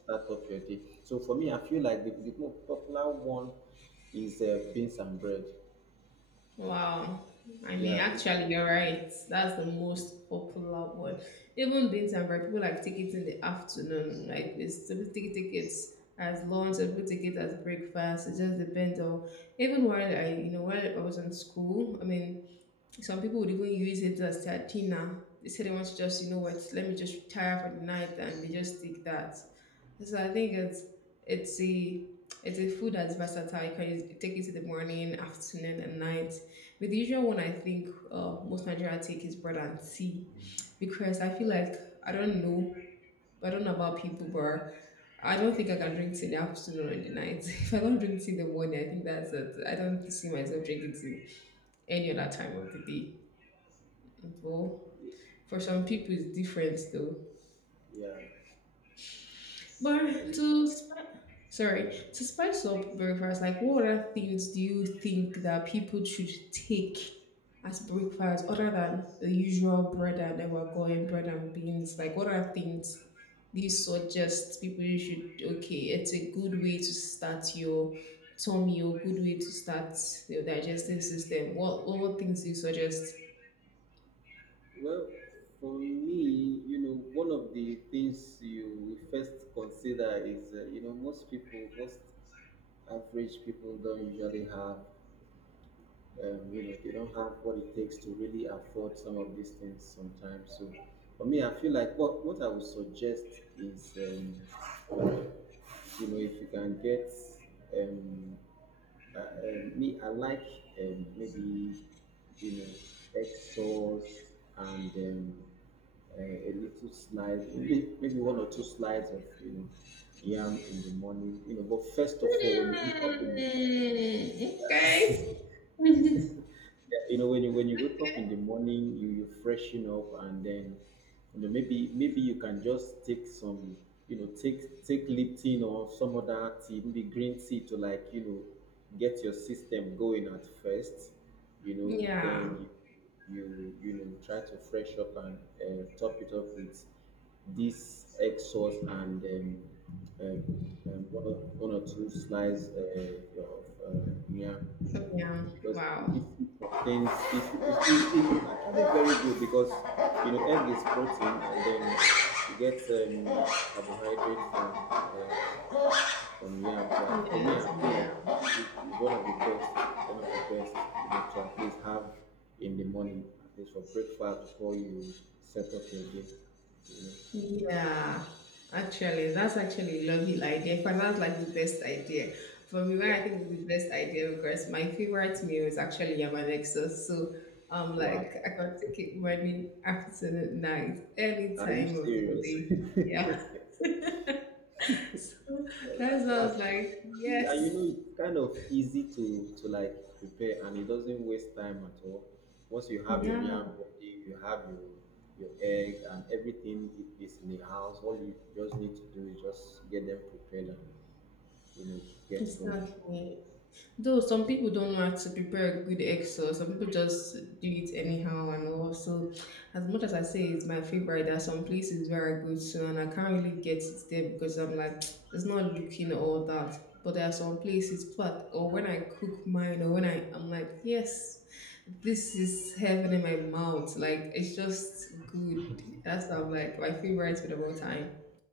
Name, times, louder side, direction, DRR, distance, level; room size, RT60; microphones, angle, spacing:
voice 1, 0.1-0.8 1.1-3.5 4.1-5.5 7.7-8.1 41.4-41.5 55.0-55.1 57.9-58.3 60.1-60.4 84.8-85.1 85.6-89.3 89.6-91.9 92.9-94.8 96.2-100.8 101.2-103.2 103.6-105.3 105.7-107.0 107.7-108.4 109.1-110.4 110.8-111.7 112.4-112.8 113.1-113.3 113.6-114.0 114.6-115.5 116.1-119.7 120.2-123.4 124.6-125.1 126.1-126.2 126.6-130.8 131.3-133.8 134.1-134.6 134.9-138.4 138.9-140.9 141.6-142.7 143.3-144.4 144.7-146.7 147.5-147.7 148.1-149.7 150.2-150.5 150.9-154.6 154.9-155.1 155.6-156.1 156.6-159.8 160.2-162.0 162.5-163.5 163.7-164.8 165.1-165.4 166.4-168.1 168.4-169.6 170.1-170.7 171.0-172.1 172.6-173.2 173.6-175.1 175.5-176.3 176.9-177.1 183.0-183.2 187.9-188.3 191.6-193.4 194.9-195.1 195.8-196.5 197.3-199.9 200.2-202.2 202.7-203.6 204.0-204.9 205.4-209.5 209.8-210.2 210.5-210.8 211.8-212.0 212.3-212.9 216.8-216.9 235.5-235.8, right 5 dB, 20° right, 8 dB, 0.5 m, -35 dB
voice 2, 6.6-9.0 9.3-15.8 16.2-22.3 23.0-29.3 30.0-30.7 31.3-32.0 32.4-42.9 43.4-51.5 51.9-53.0 54.2-54.7 55.2-57.2 58.2-58.3 59.0-61.0 61.5-67.1 67.6-73.3 73.5-83.3 84.3-84.4 91.5-91.6 92.3-92.5 96.6-96.7 103.9-104.1 109.0-109.1 109.5-109.7 112.4-113.1 113.5-113.6 114.6-114.9 116.2-116.3 119.8-120.0 122.2-125.3 125.8-126.2 127.7-128.2 141.8-142.5 149.9-150.0 150.4-150.9 151.3-151.4 152.1-152.2 153.9-154.5 154.8-156.2 167.1-168.2 176.8-192.6 193.0-193.3 193.8-194.3 194.8-195.1 195.5-197.5 203.1-203.7 212.4-213.3 213.7-226.8 227.0-238.1, left 2 dB, 25° left, 4 dB, 1.2 m, -33 dB
sound 1, 156.6-166.4 166.6-171.7, left 4 dB, 60° left, 1.2 m, -31 dB
6.9 x 3.3 x 4.5 m, 0.81 s
supercardioid pair, 90°, 35 cm